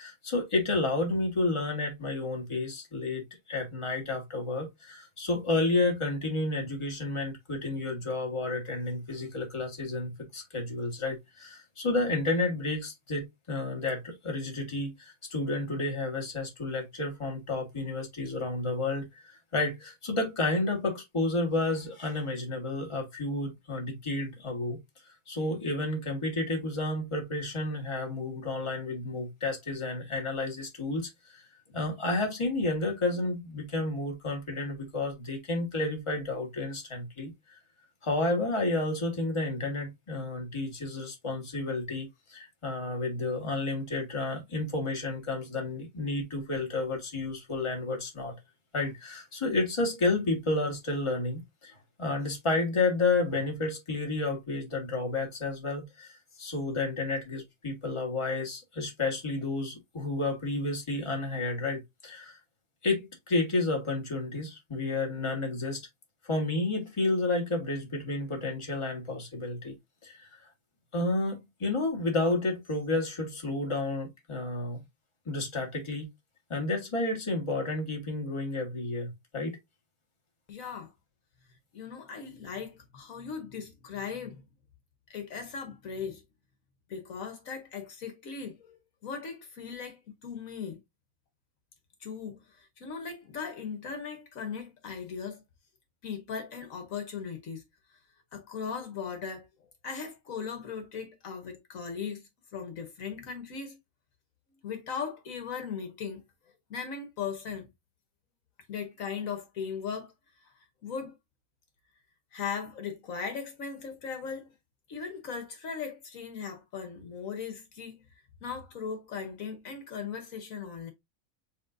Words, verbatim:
So it allowed me to learn at my own pace late at night after work. So earlier, continuing education meant quitting your job or attending physical classes and fixed schedules, right? So the internet breaks that, uh, that rigidity. Students today have access to lecture from top universities around the world, right? So the kind of exposure was unimaginable a few uh, decade ago. So even competitive exam preparation have moved online with mock tests and analysis tools. Uh, I have seen younger cousins become more confident because they can clarify doubt instantly. However, I also think the internet uh, teaches responsibility. Uh, with the unlimited uh, information comes the ne- need to filter what's useful and what's not. Right. So it's a skill people are still learning. Uh, despite that, the benefits clearly outweigh the drawbacks as well. So the internet gives people a voice, especially those who were previously unheard. Right. It creates opportunities where none exist. For me, it feels like a bridge between potential and possibility. Uh, you know, without it, progress should slow down uh, drastically, and that's why it's important keeping growing every year, right? Yeah, you know, I like how you describe it as a bridge because that exactly what it feel like to me too. You know, like the internet connect ideas, people and opportunities across border. I have collaborated uh, with colleagues from different countries without ever meeting them in person. That kind of teamwork would have required expensive travel. Even cultural exchange happen more easily now through content and conversation online.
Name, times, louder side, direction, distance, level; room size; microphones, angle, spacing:
voice 1, 0.0-24.8 25.3-31.4 31.7-37.6 38.0-48.3 48.7-62.4 62.8-65.8 66.2-69.8 70.0-70.4 70.9-74.8 75.3-76.1 76.5-79.6, left 2 dB, 20° left, 1.3 m, -31 dB
voice 2, 80.5-80.9 81.7-84.4 85.1-86.2 86.9-90.8 92.0-95.4 96.0-97.6 98.3-99.5 99.8-102.2 102.5-103.8 104.6-106.2 106.7-107.7 108.7-110.1 110.4-110.5 110.8-111.1 112.3-114.5 114.9-118.0 118.4-120.9, left 6 dB, 70° left, 1.3 m, -38 dB
7.2 x 2.6 x 2.5 m
omnidirectional pair, 1.5 m